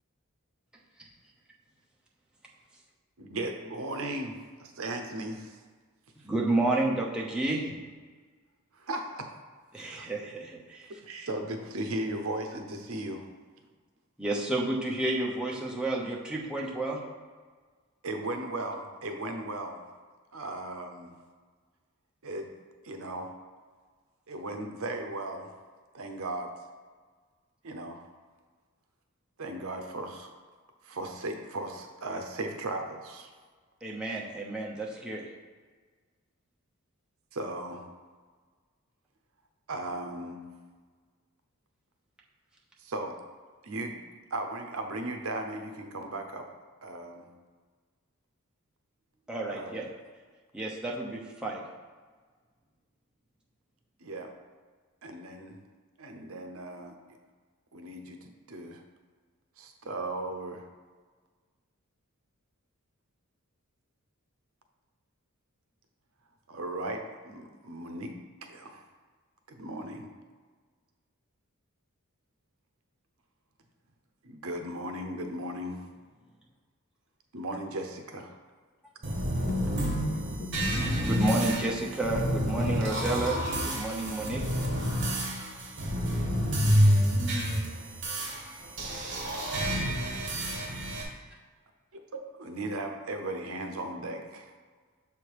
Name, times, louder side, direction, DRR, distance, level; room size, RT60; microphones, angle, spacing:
voice 1, 3.2-5.6 8.7-9.3 9.8-10.1 11.0-13.3 18.0-19.8 20.3-21.1 22.2-22.5 22.8-23.3 24.3-25.5 25.9-26.5 27.6-28.0 29.4-30.3 30.8-33.3 37.3-37.8 39.7-40.4 42.8-43.2 43.6-44.0 44.3-46.5 46.8-47.3 49.5-49.9 54.0-54.3 55.0-55.6 56.0-56.9 57.7-58.8 59.6-60.7 66.5-68.2 68.5-68.8 69.5-70.1 74.2-75.9 77.3-78.4 91.9-92.0 92.3-94.5, right 1 dB, 70° right, 5 dB, 0.7 m, -37 dB
voice 2, 6.2-7.8 9.7-10.9 14.2-17.0 33.8-35.2 49.3-49.9 50.5-51.7 81.1-83.4 83.6-84.4, right 2 dB, 5° right, -4 dB, 0.8 m, -30 dB
sound 1, 79.0-91.0, equal, 50° right, 1.7 m, -29 dB
voice 3, 79.2-81.6 86.2-87.8, left 2 dB, 45° left, 4 dB, 0.6 m, -38 dB
7.0 x 3.5 x 4.7 m, 1.5 s
head